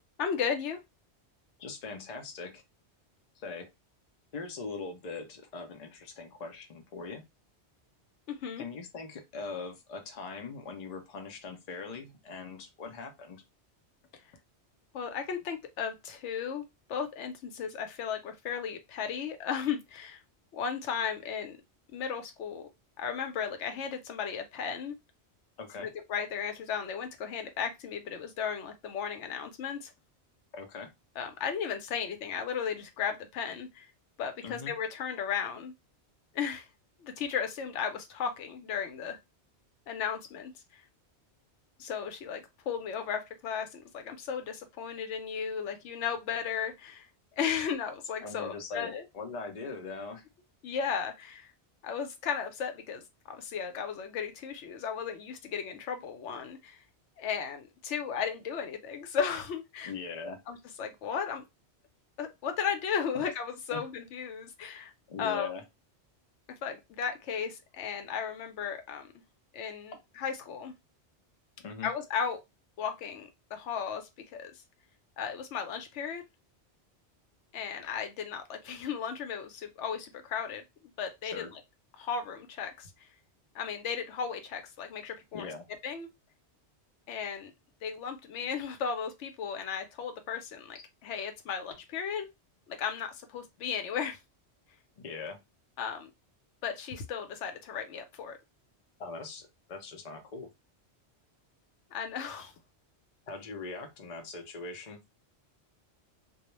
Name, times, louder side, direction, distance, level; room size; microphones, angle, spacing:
voice 1, 0.2-0.8 8.3-8.6 14.9-16.6 16.9-20.2 20.5-21.6 21.9-22.7 23.0-24.9 25.8-29.9 31.2-33.9 34.2-35.7 36.3-36.7 37.0-39.2 39.9-40.8 41.8-47.1 47.4-49.0 50.6-51.5 51.8-56.8 57.2-59.9 60.5-61.4 62.2-64.9 65.2-65.5 66.6-69.1 69.5-70.7 71.8-72.4 72.8-74.6 75.2-76.2 77.5-80.6 81.0-81.6 82.0-83.1 83.5-85.5 85.8-86.1 87.1-87.5 87.8-92.3 92.7-94.2 95.8-96.1 96.6-98.4 101.9-102.5, left 7 dB, 85° left, 0.9 m, -35 dB
voice 2, 1.6-2.6 3.3-3.7 4.3-7.3 8.6-13.4 25.6-25.9 30.5-30.9 34.4-34.7 48.2-50.2 59.8-60.4 63.7-63.8 65.1-65.6 71.6-71.9 81.2-81.5 85.3-85.6 95.0-95.4 99.0-100.5 103.3-105.0, left 4 dB, 45° left, 0.6 m, -41 dB
2.3 x 2.1 x 2.9 m
omnidirectional pair, 1.2 m